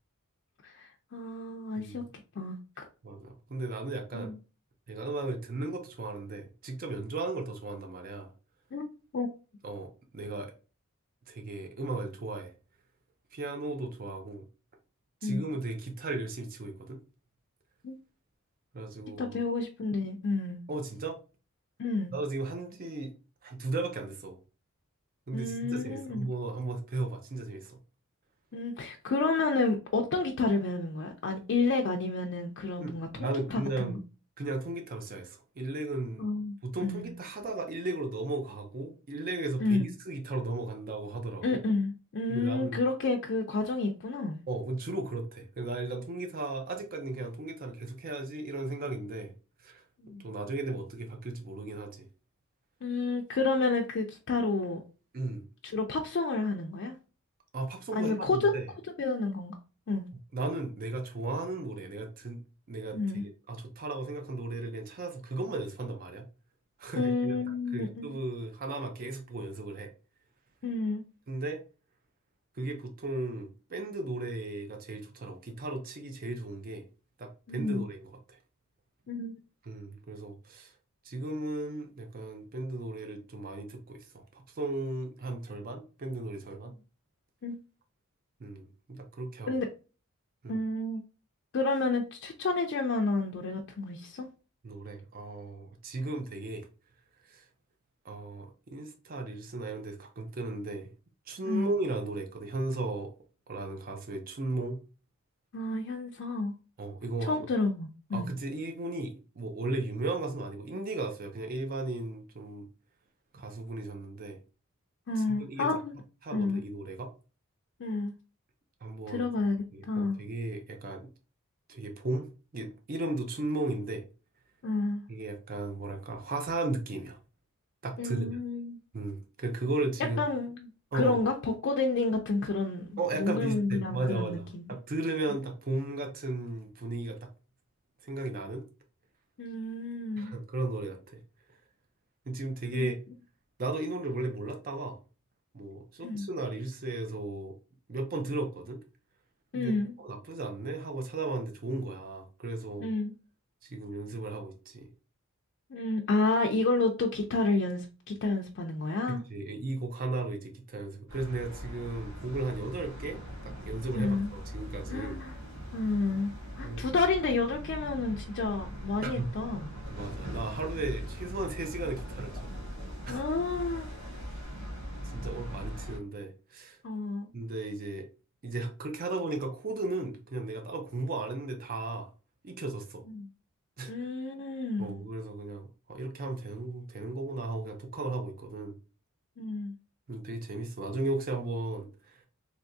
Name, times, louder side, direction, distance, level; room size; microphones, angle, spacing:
voice 1, 0.6-2.0 2.4-2.8 4.1-4.3 8.7-8.9 9.1-9.3 15.2-15.5 17.8-18.0 19.2-20.6 21.8-22.1 25.3-26.3 28.5-34.0 36.2-36.6 36.8-37.1 39.6-39.8 41.4-44.4 50.0-50.2 52.8-54.8 55.6-56.9 58.0-58.5 59.0-59.5 59.9-60.1 62.9-63.2 67.0-68.2 70.6-71.0 77.5-77.9 79.1-79.3 87.4-87.6 89.5-89.7 90.5-91.0 91.5-94.3 101.5-101.7 105.5-106.5 107.2-108.3 115.1-115.9 116.3-116.6 117.8-118.1 119.1-120.2 124.6-125.0 128.0-128.8 130.2-134.7 139.4-140.3 142.7-142.9 146.0-146.3 149.5-149.9 152.8-153.1 155.7-159.2 164.0-164.3 164.9-165.4 165.7-169.7 173.1-173.9 176.8-177.3 183.1-183.3 183.9-185.0 189.4-189.7, left 3 dB, 55° left, 0.4 m, -30 dB
voice 2, 1.8-2.1 3.0-4.3 4.9-8.3 9.6-10.5 11.3-12.5 13.3-14.4 15.2-17.0 18.7-19.4 20.7-21.2 22.1-23.1 23.4-24.4 25.3-27.8 32.8-34.0 34.4-36.3 36.6-41.6 42.3-42.8 44.5-49.3 49.6-49.8 50.2-52.1 55.1-55.4 57.5-58.6 60.3-62.4 62.7-66.3 66.8-67.4 67.7-69.9 71.3-71.6 72.5-76.8 77.2-78.4 79.6-80.7 81.0-86.7 88.4-89.6 90.4-90.5 94.6-96.7 97.3-97.4 98.0-100.9 101.3-103.1 103.5-104.8 106.8-107.5 108.1-112.7 113.3-114.4 115.2-115.7 116.2-117.1 118.8-119.2 119.7-121.1 121.7-122.3 122.5-124.0 125.1-127.2 127.8-128.4 128.9-130.2 130.9-131.2 133.0-137.3 138.0-138.6 140.2-141.2 142.3-143.0 143.6-145.0 145.5-147.5 147.9-148.8 149.5-152.9 153.6-154.9 159.1-163.2 163.4-165.2 166.6-166.8 169.0-169.3 169.9-172.5 173.0-173.2 175.0-176.8 177.3-178.1 178.4-182.1 182.4-183.0 183.8-183.9 184.8-188.7 190.1-192.2, right 2 dB, 40° right, 0.5 m, -35 dB
sound 1, 161.1-176.0, equal, 55° right, 1.4 m, -41 dB
3.3 x 2.7 x 2.6 m
head